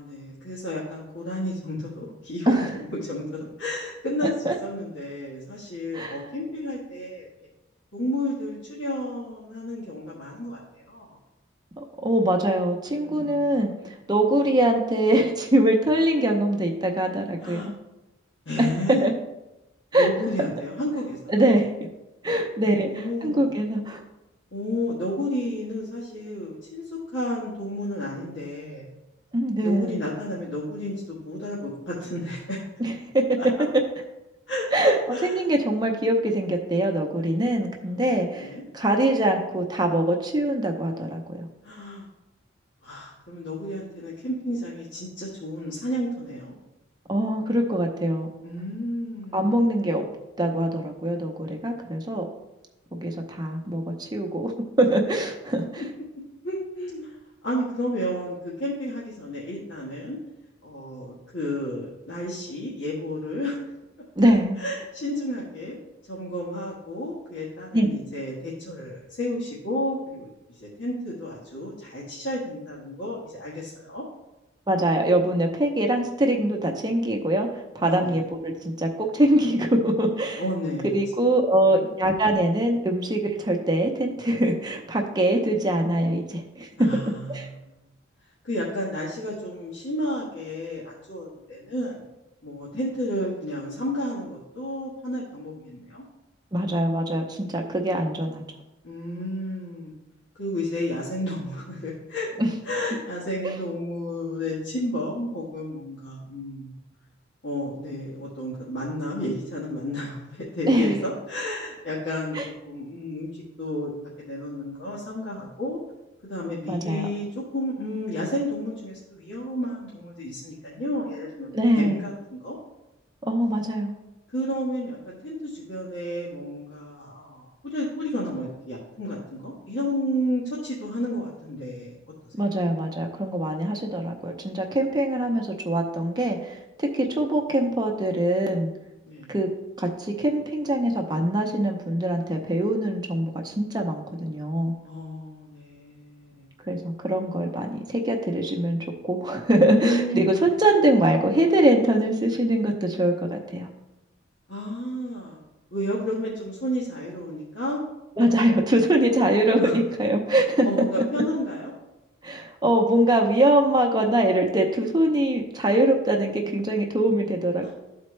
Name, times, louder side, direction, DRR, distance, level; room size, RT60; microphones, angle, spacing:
voice 1, 0.0-7.3 7.9-11.1 12.9-13.5 17.4-17.7 18.4-19.1 19.9-21.4 22.6-23.6 24.5-28.9 29.6-32.6 33.4-33.5 34.5-35.4 37.8-38.0 38.3-38.6 41.6-42.1 42.8-46.5 48.4-49.6 55.8-55.9 56.4-57.1 57.4-60.2 60.6-63.6 64.6-65.8 66.1-70.3 70.6-74.0 77.8-78.2 80.4-80.9 81.6-81.9 86.8-87.8 88.4-92.0 92.4-96.0 98.8-99.9 100.4-102.3 102.6-106.8 107.4-113.3 113.6-113.9 114.2-115.8 116.2-117.3 117.5-122.6 124.3-131.9 132.2-132.3 139.0-139.3 144.8-146.5 149.7-150.3 154.5-155.4 155.7-157.8 159.6-159.8 160.6-161.7 167.6-167.7, left 1 dB, 75° left, -6 dB, 1.5 m, -31 dB
voice 2, 11.8-13.7 14.1-17.7 18.6-18.7 19.0-19.1 19.9-20.1 21.3-21.7 22.2-24.0 29.3-30.0 32.8-33.2 34.7-41.5 47.1-48.3 49.3-50.0 50.4-52.3 52.9-54.5 54.8-55.8 64.2-64.6 67.7-67.9 74.7-77.5 77.7-80.4 80.8-86.7 87.3-87.5 96.5-98.4 102.4-102.5 103.4-103.6 110.7-111.0 112.3-112.5 116.7-117.1 121.5-122.0 123.2-123.9 132.3-138.7 139.3-139.5 139.8-144.7 146.7-148.8 149.0-153.7 158.2-160.7 162.2-167.7, right 1 dB, 20° right, 3 dB, 0.6 m, -23 dB
12.0 x 4.3 x 3.2 m, 0.96 s
head